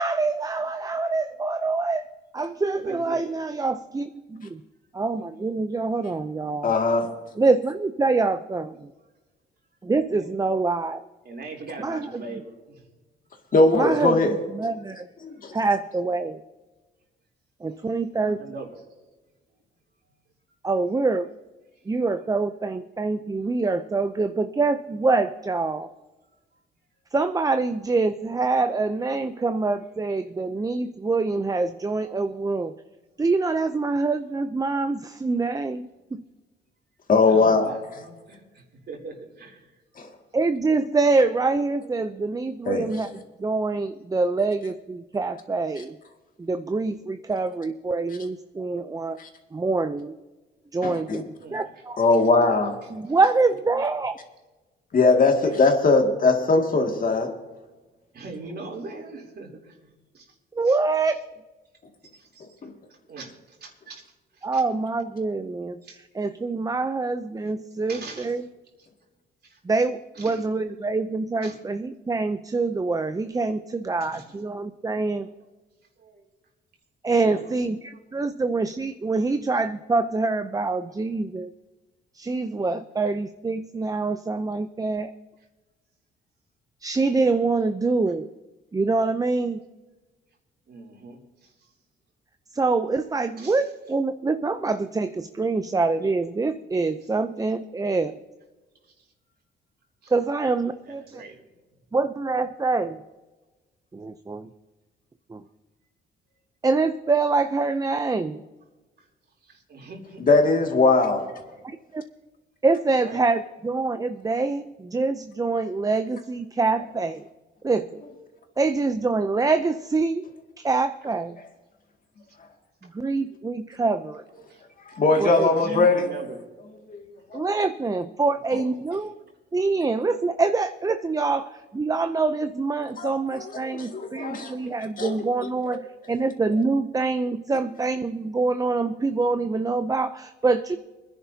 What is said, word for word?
I need someone. I'm tripping right now, y'all. Skip. Oh my goodness, y'all. Hold on, y'all. Uh-huh. Listen, let me tell y'all something. This is no lie. And they ain't forgot about you, baby. No worries. Go ahead. My mother passed away in twenty thirteen. Oh, we're you are so thank thank you. We are so good. But guess what, y'all? Somebody just had a name come up saying Denise Williams has joined a room. Do you know that's my husband's mom's name? Oh wow. It just said right here, it says Denise Williams has joined the Legacy Cafe, the grief recovery for a new scene on morning. Joined it. Oh wow. What is that? Yeah, that's a, that's a that's some sort of sign. You know what I'm saying? What? Oh my goodness. And see, my husband's sister, they wasn't really raised in church, but he came to the word. He came to God. You know what I'm saying? And see, his sister, when she when he tried to talk to her about Jesus, she's what, thirty-six now or something like that. She didn't want to do it. You know what I mean? Mm-hmm. So it's like, what? Listen, I'm about to take a screenshot of this. This is something else. Because I am. What did that say? Next one. Mm-hmm. And it spelled like her name. That is wild. It says has joined, if they just joined Legacy Cafe. Listen, they just joined Legacy Cafe. Grief recovery. Boys, y'all almost ready? Listen, for a new sin. Listen, that, listen, y'all. Do y'all know this month so much things spiritually has been going on, and it's a new thing, some things going on and people don't even know about. But you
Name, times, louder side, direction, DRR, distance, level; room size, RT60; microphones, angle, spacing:
voice 1, 0.0-2.1 2.3-4.6 4.9-6.7 7.4-8.9 9.8-11.0 11.8-12.2 13.7-14.2 14.5-15.1 15.5-16.4 17.6-18.4 20.6-21.3 21.9-25.9 27.1-32.8 33.2-36.2 40.3-43.1 43.4-46.0 46.4-49.2 49.5-50.2 50.7-52.0 52.9-54.1 60.5-61.3 64.4-65.8 66.1-68.4 69.6-75.3 77.0-81.5 82.1-85.1 86.8-88.3 88.7-89.6 92.5-98.2 100.1-101.2 101.9-103.0 103.9-104.5 105.3-105.4 106.6-108.4 111.6-112.0 112.6-117.3 117.6-118.0 118.6-120.3 120.6-121.4 122.9-124.2 125.2-125.9 127.3-129.1 129.5-140.8, right 3 dB, 20° right, 10 dB, 0.6 m, -25 dB
voice 2, 2.7-3.2 10.2-10.3 11.3-12.8 18.1-18.7 26.3-26.4 37.3-39.7 51.4-51.6 53.7-53.8 55.3-55.5 58.1-60.4 60.7-60.8 62.1-62.5 63.1-64.0 64.3-64.6 65.8-66.0 67.9-68.3 69.4-69.6 70.2-70.4 71.4-71.6 73.9-74.3 74.9-75.5 76.0-76.2 77.2-77.4 90.7-91.5 93.4-93.6 100.0-100.1 100.8-101.4 109.4-110.2 113.0-113.2 124.5-124.6 124.9-126.4, right 3 dB, 55° right, 1 dB, 3.4 m, -41 dB
voice 3, 6.6-7.1 13.5-14.3 15.2-15.5 37.1-37.6 40.0-40.1 42.7-42.9 49.2-49.3 50.8-51.2 52.0-52.8 54.9-57.3 62.6-62.7 110.2-111.3 124.9-126.1 126.9-127.0 127.3-127.4 133.0-135.1, left 3 dB, 45° left, 3 dB, 2.2 m, -20 dB
25.0 x 10.5 x 2.8 m, 1.2 s
cardioid pair, 90°, 20 cm